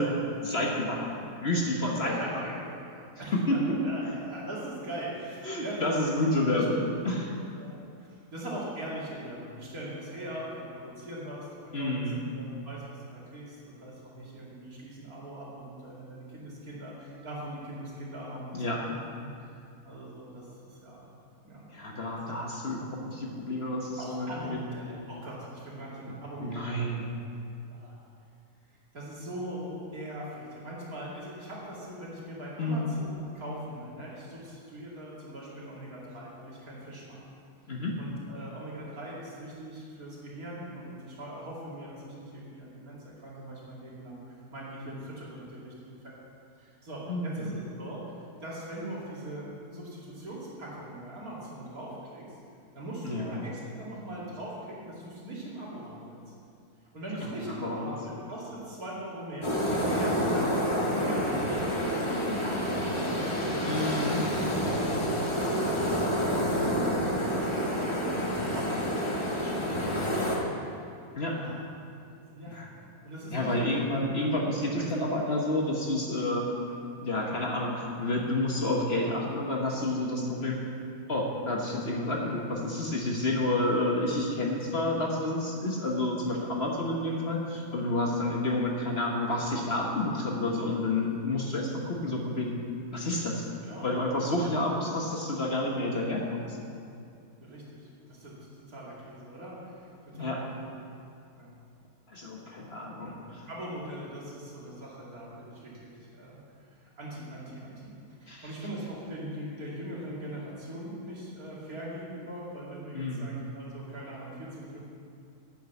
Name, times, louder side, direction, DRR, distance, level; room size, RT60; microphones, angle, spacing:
voice 1, 0.4-1.1 1.4-2.1 3.5-3.6 5.5-7.3 11.7-12.2 18.5-18.9 21.7-24.6 26.4-27.1 32.6-32.9 37.7-37.9 47.1-47.5 53.0-53.3 57.2-57.3 57.6-57.8 63.6-64.2 71.2-71.4 72.5-72.7 73.3-76.5 77.0-80.6 81.1-92.5 92.9-93.5 93.8-96.6 100.1-100.4 102.1-103.5 108.3-108.5 112.9-113.3, left 1 dB, 45° left, -1 dB, 1.3 m, -29 dB
voice 2, 2.0-7.2 7.6-12.0 12.3-19.3 19.8-21.1 21.4-21.7 24.0-26.9 27.7-28.1 28.9-37.2 38.0-46.1 46.6-48.1 48.4-52.4 52.7-56.3 56.9-64.1 64.6-65.0 65.3-70.9 71.3-71.6 72.1-73.9 74.2-74.3 74.8-75.1 78.9-79.2 82.2-82.3 87.0-87.2 93.6-93.9 97.4-100.7 101.4-101.6 103.0-107.9 108.2-114.9, right 1 dB, 65° right, -6 dB, 3.1 m, -41 dB
sound 1, 59.4-70.4, equal, 20° left, 1.2 m, -28 dB
9.3 x 9.3 x 7.0 m, 2.4 s
omnidirectional pair, 1.7 m